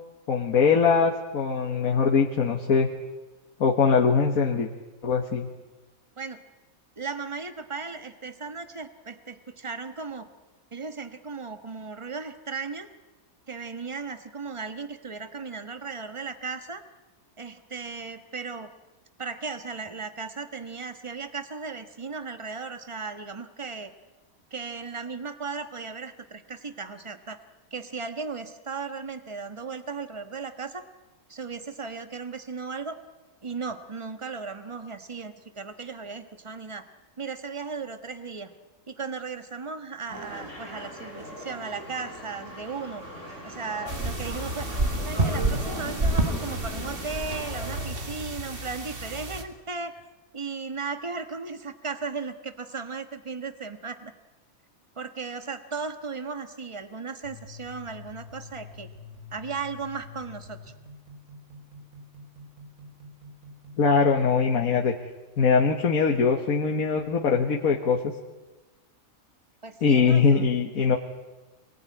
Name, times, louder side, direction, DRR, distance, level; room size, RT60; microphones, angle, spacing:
voice 1, 0.3-2.9 3.6-4.7 5.0-5.5 63.8-64.9 65.4-68.0 69.8-71.0, left 5 dB, 75° left, 1 dB, 1.9 m, -22 dB
voice 2, 7.0-10.3 10.7-12.9 13.5-16.8 17.4-18.7 19.2-23.9 24.5-27.4 27.7-30.8 31.3-33.0 33.4-36.9 37.2-38.5 38.9-43.0 43.4-44.7 45.0-49.9 50.3-54.1 55.0-58.9 59.3-60.7 69.6-70.5, right 4 dB, 20° right, 9 dB, 1.4 m, -36 dB
sound 1, 40.1-47.8, right 1 dB, 55° right, 7.4 m, -39 dB
sound 2, 43.9-49.4, right 2 dB, 40° right, 2.1 m, -29 dB
sound 3, 57.2-64.1, left 3 dB, 90° right, 6.1 m, -46 dB
23.5 x 19.5 x 9.6 m, 1.2 s
omnidirectional pair, 1.5 m